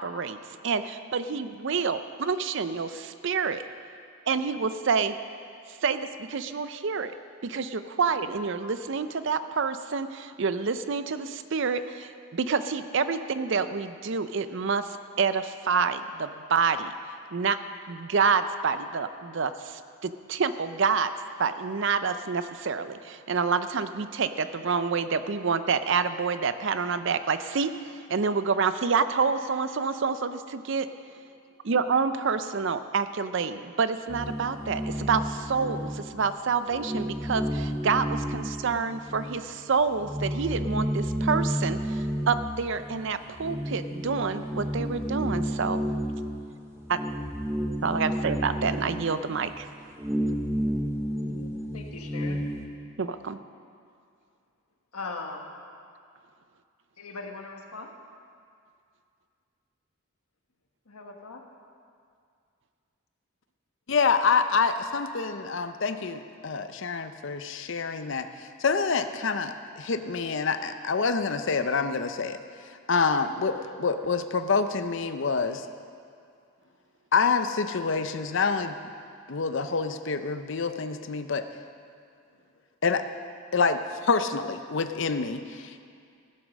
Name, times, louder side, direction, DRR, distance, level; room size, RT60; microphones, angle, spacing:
voice 1, 0.0-3.6 4.3-5.2 5.8-7.1 7.4-16.9 17.3-17.6 17.9-21.1 21.4-30.9 31.7-45.8 46.9-47.0 47.8-49.7 53.0-53.4, right 5 dB, 55° right, 11 dB, 0.5 m, -28 dB
sound 1, 34.1-36.3 36.7-39.4 39.8-52.6, equal, 10° right, 0.9 m, -31 dB
voice 2, 51.2-52.4 54.9-55.6 57.0-57.9 60.9-61.4, left 3 dB, 85° left, 3 dB, 1.3 m, -40 dB
voice 3, 63.9-72.4 72.9-75.7 77.1-78.8 79.3-81.4 82.8-83.0 83.5-85.8, left 5 dB, 55° left, 9 dB, 0.6 m, -27 dB
15.0 x 8.0 x 6.3 m, 2.3 s
head